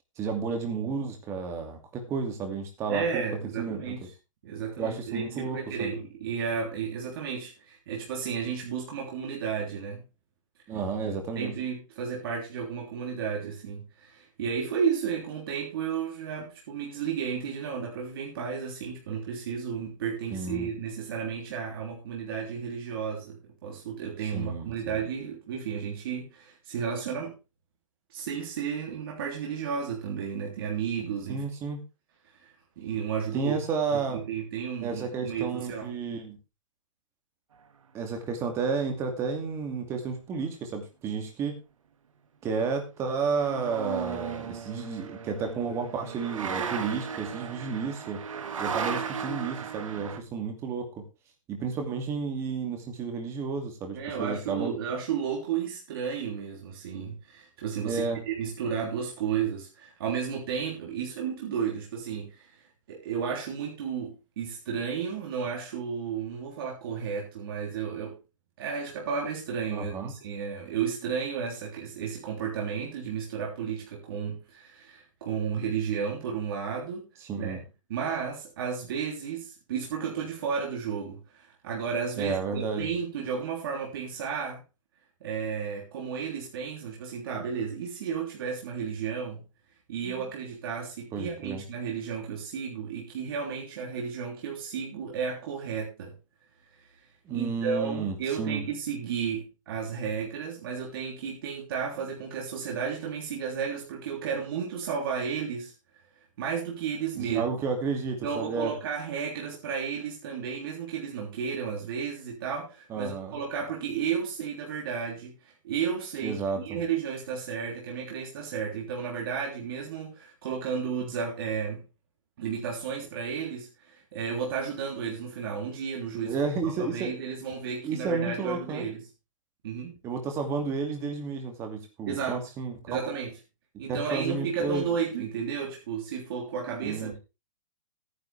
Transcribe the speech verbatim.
Seja bolha de música, qualquer coisa, sabe? A gente tá lá com, com É, exatamente. entretenimento. Eu acho Exatamente. A isso gente muito sempre vai louco, querer sabe? ir a, exatamente. É tipo assim, a gente busca uma comunidade, né? Aham, exatamente. Sempre fazer parte de alguma comunidade, assim. E aí foi isso, e com o tempo eu já, tipo, me desliguei, entendi, não, dá pra viver em paz, assim, tipo, eu não preciso pertencer Sim, necessariamente a, a uma comunidade religiosa. Eu posso, eu tenho uma sim, sim. comunidade, enfim, a gente se relaciona sem ser na parte religiosa também, né? Tem amigos, Sim, enfim, sim. e um ajuda o Tem outro. essa, Tem, tem essa um, um meio questão social. de. Essa questão até entra até em questão de política, sabe? Tipo, tem gente que quer tá, decide, quer tá com alguma parte ali, é, política, se divide nisso, e acaba discutindo nisso, sabe? Eu acho isso muito louco. E principalmente em- no sentido religioso, sabe? As É, eu pessoas acho, acabam. eu acho louco e estranho mesmo, assim. Tipo assim, você É, querer misturar duas coisas. Ao mesmo tempo, isso é muito doido. Tipo assim, eu acho muito estranho, não acho, não vou falar correto, mas eu, eu é, acho que a palavra é estranho mesmo, aham, assim. É, eu estranho essa, esse comportamento de misturar política com com religião, por um lado, né? sim, Mas, às vezes, isso porque eu tô de fora do jogo. Agora, às é vezes, a eu verdade. tento, de alguma forma, pensar é, como eles pensam, tipo assim, tá, beleza. E se eu tivesse uma religião e eu acreditasse Pode piamente crer. na religião que eu sigo e que realmente a religião que eu sigo é a correta? Então, Hum, eu tenho que sim, seguir as regras, mas eu tenho que tentar fazer com que a sociedade também siga as regras, porque eu quero muito salvar eles, mais do que eles de algo mesmos. que eu acredito, Então, eu vou sabe? É, colocar regras para eles também, mesmo que eles não queiram às vezes e tal, mas eu vou aham, colocar porque eu sei da verdade, eu sei que a minha exato. religião está certa, que a minha crença está certa. Então, na verdade, mesmo colocando desa- é, limitações para eles, é, eu vou estar ajudando eles no final. Um dia, no juízo É, final, isso, é- isso, talvez, é- eles vão ver que, na isso é muito verdade, eu louco, ajudei né? eles. Uhum. Eu vou estar salvando eles deles mesmos, sabe? Tipo, como Exato, assim? Calma. exatamente. Quer Então aí fazer não minha fica tão coisa. doido, entendeu? Tipo, se for com a cabeça, Sim,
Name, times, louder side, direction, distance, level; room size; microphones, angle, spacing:
voice 1, 0.2-3.2 3.6-3.9 4.8-5.9 10.7-11.5 20.3-20.7 24.3-25.0 31.3-31.8 33.3-34.2 34.8-36.4 37.9-41.6 42.4-48.2 48.6-50.9 51.5-54.8 57.8-58.2 69.7-70.1 77.2-77.6 82.2-82.9 91.1-91.6 97.3-98.6 107.2-108.7 112.9-113.4 116.2-116.8 126.2-127.1 127.8-128.9 130.0-133.2 133.9-135.0 136.8-137.1, right 5 dB, 15° right, 2.5 m, -32 dB
voice 2, 2.9-4.1 4.4-10.0 11.3-27.4 28.1-31.4 32.2-33.7 33.9-35.9 53.9-62.6 62.9-68.2 68.6-77.1 77.3-77.6 77.9-84.6 85.2-89.5 89.9-96.2 96.8-96.9 97.3-105.7 106.4-107.4 108.2-121.9 122.4-129.0 129.6-129.9 132.1-132.4 132.9-133.4 133.8-137.2, right 7 dB, 45° right, 3.2 m, -33 dB
sound 1, 39.1-39.2 43.2-50.2, right 6 dB, 80° right, 2.3 m, -35 dB
14.5 x 10.0 x 3.4 m
hypercardioid pair, 170°, 17 cm